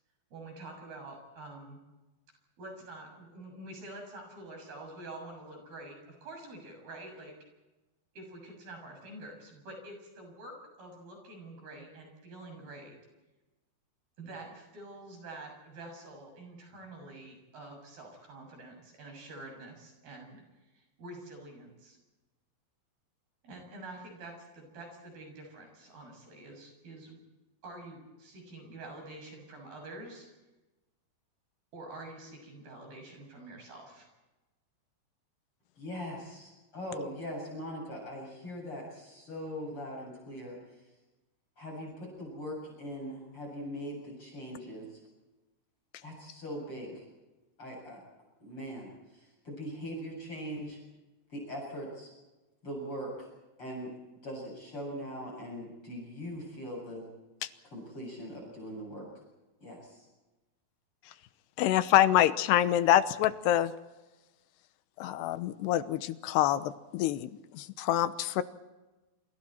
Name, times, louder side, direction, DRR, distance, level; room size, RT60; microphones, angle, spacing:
voice 1, 0.3-1.8 2.6-7.3 8.1-13.0 14.2-22.0 23.4-27.2 27.6-30.3 31.7-34.1, right 2 dB, 65° right, 2 dB, 8.8 m, -47 dB
voice 2, 35.8-40.6 41.6-45.0 46.0-47.0 47.6-48.0 48.4-50.8 51.3-52.1 52.6-53.3 53.6-53.9 54.2-57.0 57.7-59.1 59.6-60.1, equal, 30° left, -1 dB, 8.2 m, -41 dB
voice 3, 61.6-63.7 65.0-68.4, left 12 dB, 85° left, 12 dB, 3.1 m, -26 dB
28.5 x 27.0 x 4.5 m, 1.1 s
omnidirectional pair, 4.7 m